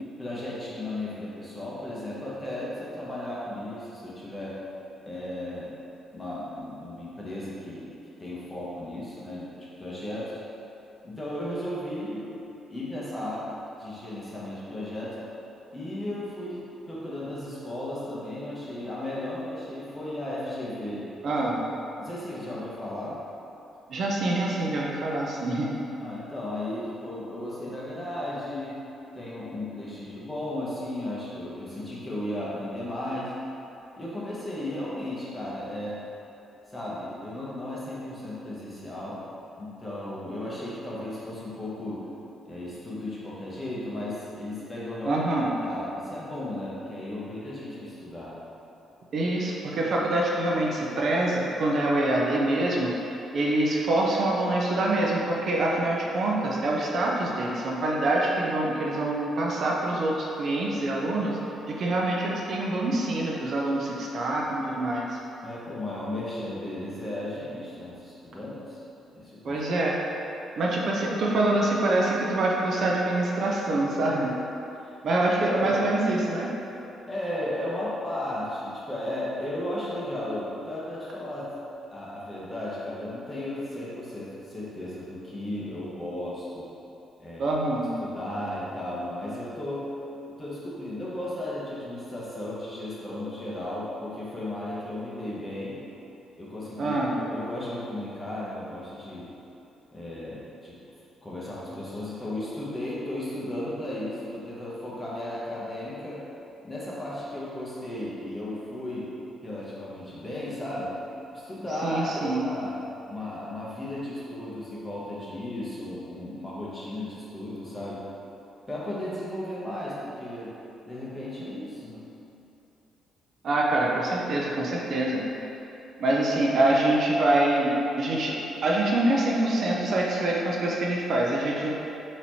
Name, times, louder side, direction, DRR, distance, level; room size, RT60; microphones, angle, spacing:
voice 1, 0.2-4.6 5.0-5.7 6.1-7.9 8.2-10.4 11.0-12.3 12.7-15.2 15.7-21.4 22.0-23.2 26.0-28.8 29.1-33.3 34.0-36.0 36.7-39.2 39.6-42.1 42.4-45.2 45.6-48.3 65.4-68.8 69.1-69.6 75.5-75.9 77.1-81.5 81.9-86.7 87.2-87.6 88.0-89.9 90.4-95.8 96.4-99.3 99.9-100.8 101.2-106.2 106.6-109.1 109.4-110.9 111.3-112.8 113.1-118.0 118.7-120.5 120.9-122.0, left 1 dB, 15° left, -7 dB, 1.2 m, -35 dB
voice 2, 21.2-21.6 23.9-25.7 45.0-45.6 49.1-61.4 61.7-65.2 69.4-70.0 70.6-74.3 75.0-76.5 87.4-88.0 96.8-97.2 111.8-112.5 123.4-125.2 126.0-131.7, right 1 dB, 60° right, -3 dB, 0.6 m, -25 dB
4.1 x 3.1 x 4.1 m, 2.9 s
cardioid pair, 90°, 0 cm